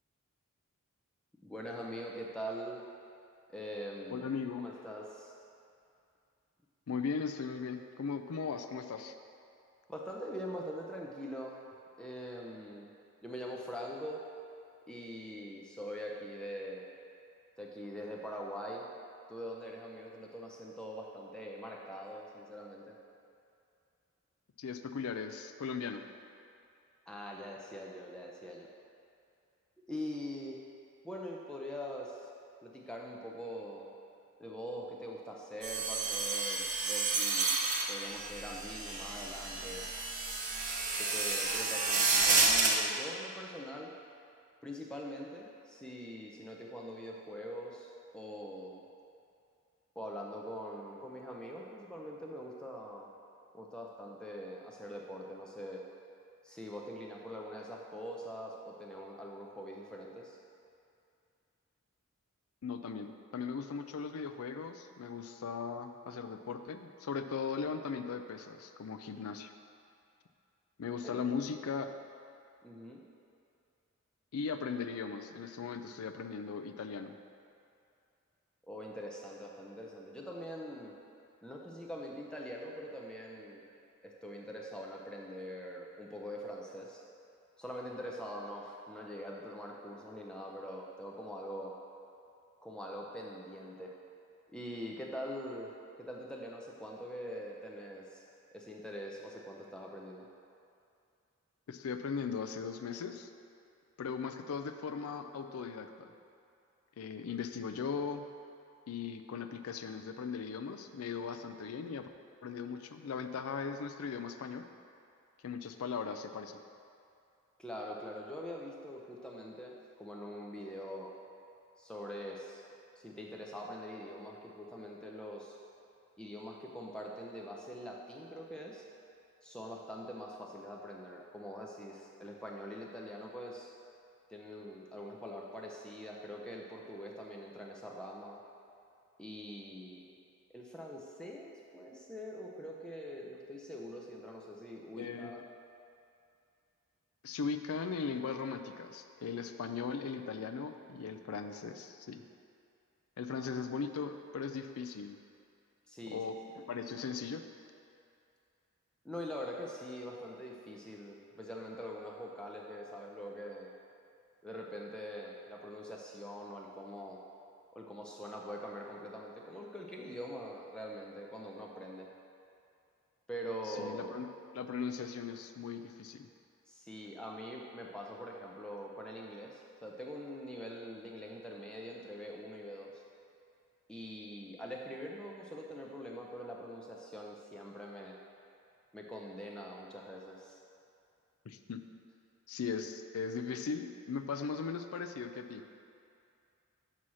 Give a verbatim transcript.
Buenas amigo, ¿qué tal? Hola Em, ¿cómo amigo, estás? muy bien, estoy muy bien. ¿Cómo, cómo vas? ¿Cómo estás? Bastante bien, bastante tranquilo. Em, yo me llamo Franco y soy aquí de, de aquí desde Paraguay. ¿Tú de dónde eres, amigo? Te noto un acento bastante marcado, sinceramente. Sí, es peculiar, es colombiano. Ah, ya decía yo, ya decía yo. Y bueno, ¿y ¿podrías platicarme un poco de vos, qué te gusta hacer para poder ver si podríamos ser amigos más adelante? ¿Qué te, qué te hace en tu tiempo libre? Yo, en lo personal, principalmente, si, si no estoy jugando videojuegos o, o hablando con, con mis amigos, principalmente me gusta, me gusta bastante hacer deporte. No sé si vos te inclinas por alguna de esas cosas o tenés un- algunos hobbies diferentes. No, también. También me gustan mucho los videojuegos, me gusta hacer deporte, sobre todo levantamiento de pesas, como gimnasio. Me gusta la Entiendo. música Ujú. y aprender idiomas. En este momento estoy aprendiendo italiano. Oh, interesante, bastante interesante. Yo también, no específicamente italiano, pero también estoy interesado en aprender un poco de francés. Solamente interesado, no, no llegué a tomar cursos ni nada, pero tengo como algo, como algo pendiente. ¿Y qué tal, qué tal tu italiano? ¿Hace cuánto que tenés ese interés o hace cuánto estás aprendiendo? Estoy aprendiendo hace dos meses, pero más que todo es de forma autodidacta. Eh, investigo yo y con aplicaciones de aprender idiomas me ha ido bastante bien y he aprendido mucho. La ventaja es nuestro idioma español, que muchas palabras se parecen. Claro, claro. Yo había visto justamente como en un video sobre s- si te interesaba aprender idiomas, que justamente los idiomas que comparten de base latín, creo que es, son bastante más fáciles de aprender. Como vos decís, el español y el italiano pues tienen algunas palabras parecidas. Creo que el portugués también entra en esa rama. Y el francés puede ser, o creo que no estoy seguro si entra, no sé si Eh, ubicas. Se ubican en lenguas románticas, el español, el italiano y el francés, sí. El francés es bonito, pero es difícil. Sí, sí, ¿O te sí. parece sencillo? No, y la verdad que sí, bastante difícil, especialmente algunas vocales que sabes lo que de repente la pronunciación o el cómo, o el cómo suena puede cambiar completamente, como en cualquier idioma realmente cuando uno aprende. Pero Sí, la, pron- la pronunciación es muy difícil. sí, a mí me pasa, por ejemplo, con el inglés. O sea, tengo un nivel de inglés intermedio entre B uno y B dos. Y al escribir no, no suelo tener problemas, pero la pronunciación siempre me, me condena muchas veces. Sí, es, es difícil. Me pasa más o menos parecido que a ti.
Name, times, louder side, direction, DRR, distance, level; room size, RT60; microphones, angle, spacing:
voice 1, 1.4-2.8 3.5-4.3 4.5-5.3 9.9-11.6 12.0-12.9 13.2-14.2 14.9-16.9 17.6-18.9 19.3-23.0 27.1-28.7 29.9-30.6 31.0-32.3 32.6-33.9 34.4-37.5 37.9-39.9 41.0-43.9 44.6-47.9 48.1-48.8 50.0-53.1 53.5-55.8 56.4-60.4 71.0-71.2 72.6-73.0 78.7-80.9 81.4-83.7 84.0-87.0 87.6-91.8 92.6-93.9 94.5-95.7 96.0-98.2 98.5-100.3 117.6-121.1 121.8-122.6 123.0-125.6 126.2-128.8 129.4-133.7 134.3-138.4 139.2-140.1 140.5-145.4 153.3-153.5 155.9-156.2 159.0-163.7 164.4-167.2 167.8-172.1 173.3-174.2 176.7-183.0 183.9-188.2 188.9-190.6, equal, 5° left, -2 dB, 0.5 m, -44 dB
voice 2, 4.1-4.7 6.9-9.1 24.6-26.0 62.6-69.5 70.8-71.9 74.3-77.1 101.7-103.3 104.0-106.1 107.0-108.2 108.9-112.1 112.4-114.6 115.4-116.5 145.0-145.4 147.2-152.2 153.2-155.2 156.1-157.4 173.7-174.3 174.5-176.3 191.5-191.8 192.5-195.6, left 5 dB, 85° left, 8 dB, 0.4 m, -38 dB
sound 1, 35.6-42.8, right 3 dB, 35° right, 0.7 m, -31 dB
6.2 x 4.2 x 6.2 m, 2.5 s
head